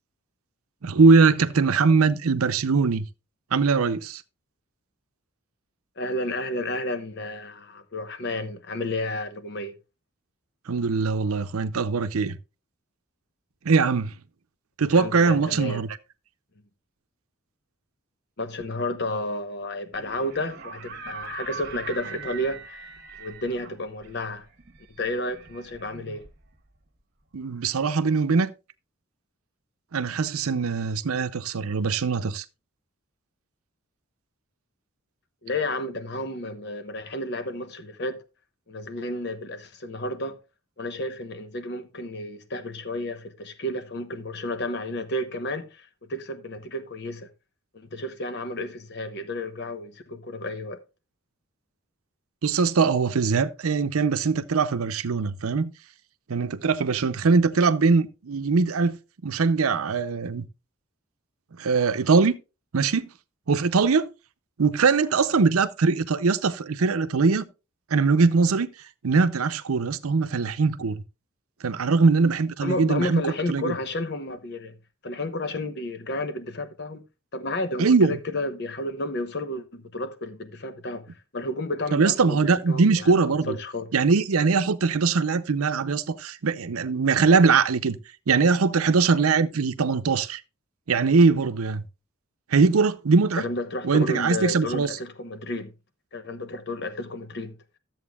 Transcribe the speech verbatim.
اخويا كابتن محمد البرشلوني، عامل ايه يا ريس؟ اهلا اهلا اهلا آه، عبد الرحمن، عامل ايه يا نجومية؟ الحمد لله والله يا اخويا، انت اخبارك ايه؟ ايه يا عم، الحمد تتوقع ايه عن لله الماتش تمام. النهارده؟ ماتش النهارده هيبقى العودة وهتبقى حاجة سخنة كده في ايطاليا، والدنيا هتبقى مولعة. انت ايه رأيك في الماتش هيبقى عامل ايه؟ بصراحه بيني وبينك، انا حاسس ان اسمها ايه هتخسر، برشلونه هتخسر. ليه يا عم؟ ده معاهم م- مريحين اللعيبة الماتش اللي فات ونازلين بالاساس النهارده. وانا شايف ان انزاجي ممكن يستهبل شوية في التشكيلة، فممكن برشلونة تعمل علينا نتائج كمان وتكسب بنتيجة كويسة. وانت شفت يعني عملوا ايه في الذهاب، يقدروا يرجعوا ويمسكوا الكورة بأي وقت. بص يا اسطى، هو في الذهاب ايا كان، بس انت بتلعب في برشلونه، فاهم؟ يعني انت بتلعب في برشلونه، تخيل انت بتلعب بين يجي مية الف مشجع آه، آه، ايطالي، ماشي، وفي ايطاليا. وكفايه ان انت اصلا بتلعب في فريق إيطالي يا اسطى. في الفرق الايطاليه، انا من وجهه نظري انها ما بتلعبش كوره يا اسطى، هم فلاحين كوره، فاهم؟ على الرغم ان انا بحب ايطاليا هم جدا هم وبحب الكوره فلاحين الايطاليه كورة جدا. عشان هم بير... فلاحين كورة عشان بيرجعوا يعني بالدفاع بتاعهم. طب ما عادي، هم كده ايوه. كده بيحاولوا انهم يوصلوا للبطولات بال- بالدفاع بتاعهم. ما الهجوم بتاعهم طب يا اسطى، ما هو النهارده ده الهجوم دي بتاعهم مش كوره ما برضه. حصلش خالص. يعني ايه يعني ايه احط ال حداشر لاعب في الملعب يا اسطى؟ ب- يعني ما خليها بالعقل كده. يعني ايه احط ال حداشر لاعب في ال تمنتاشر؟ يعني ايه برضه يعني؟ هي دي كوره؟ دي متعه؟ الكلام ده تروح وانت تقوله عايز ل- تكسب تقوله وخلاص. لاتلتيكو مدريد. الكلام ده تروح تقوله لاتلتيكو مدريد.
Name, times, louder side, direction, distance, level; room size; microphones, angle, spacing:
voice 1, 0.8-3.0 3.5-4.2 10.7-12.4 13.6-14.1 14.8-15.9 27.3-28.5 29.9-32.4 52.4-55.7 56.3-59.0 59.2-60.4 61.6-62.3 62.7-63.1 63.5-64.1 64.6-67.4 67.9-68.7 69.0-71.0 71.6-73.2 73.5-73.7 77.8-78.2 81.9-83.5 83.9-88.0 88.3-90.4 90.9-91.8 92.5-93.4 93.8-94.9, right 4 dB, 85° right, 0.6 m, -21 dB
voice 2, 6.0-9.7 15.0-15.8 18.4-22.9 23.2-24.5 25.0-26.2 35.4-38.2 38.7-40.4 40.8-47.3 47.7-50.8 72.6-74.8 75.0-77.0 77.3-81.0 81.3-83.9 93.4-95.7 96.1-97.5, left 1 dB, 50° left, 1.0 m, -31 dB
sound 1, 19.9-26.8, right 5 dB, 50° right, 1.3 m, -42 dB
13.0 x 7.7 x 2.4 m
head